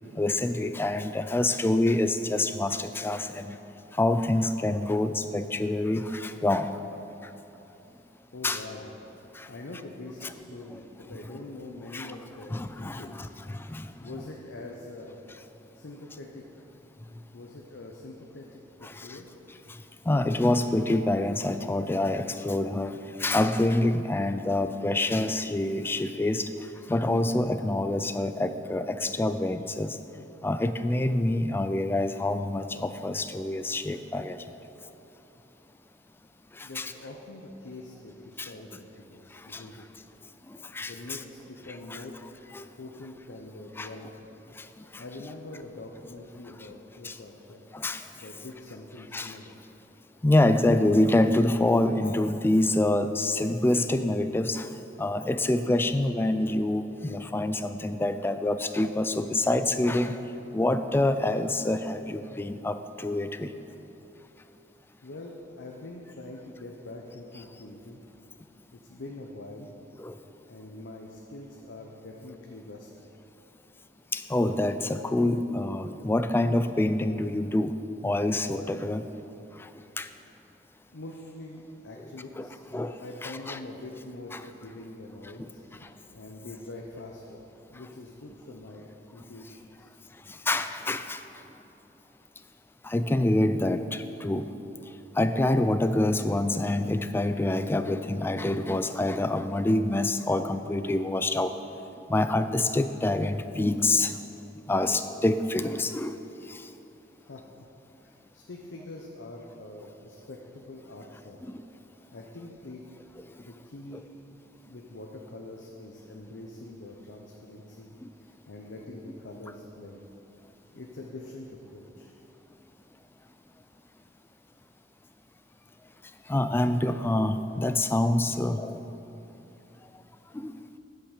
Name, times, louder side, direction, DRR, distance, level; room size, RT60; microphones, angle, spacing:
voice 1, 0.2-3.6 3.9-6.7 8.4-8.6 9.4-9.5 11.9-12.1 12.5-13.9 18.8-19.2 20.1-26.5 26.9-30.0 30.4-34.4 36.6-36.9 38.4-38.5 39.5-39.6 40.5-41.2 41.9-42.0 42.5-42.6 43.8-43.9 44.6-44.7 44.9-45.0 47.0-47.2 47.7-48.0 49.1-49.4 50.2-54.7 55.0-60.2 60.5-63.5 70.0-70.1 74.1-77.7 78.0-79.1 80.0-80.1 82.4-82.5 82.7-83.0 83.2-83.6 84.3-84.4 90.5-91.2 92.8-94.5 95.2-101.5 102.1-104.1 104.7-106.2 106.5-106.6 111.4-111.6 118.0-118.1 126.3-128.8 130.3-130.5, left 2 dB, 10° left, 10 dB, 0.3 m, -26 dB
voice 2, 8.3-8.9 9.5-13.4 13.7-15.2 15.7-16.7 17.3-19.3 36.6-39.9 40.8-42.2 42.8-44.3 45.0-47.6 48.1-49.6 65.0-68.0 68.7-69.7 70.5-73.1 80.9-82.6 83.0-87.4 87.7-89.9 107.2-107.5 108.0-111.5 112.1-112.8 113.4-114.0 114.7-120.0 120.7-122.2, left 2 dB, 85° left, 0 dB, 0.7 m, -44 dB
8.3 x 5.7 x 7.3 m, 3.0 s
head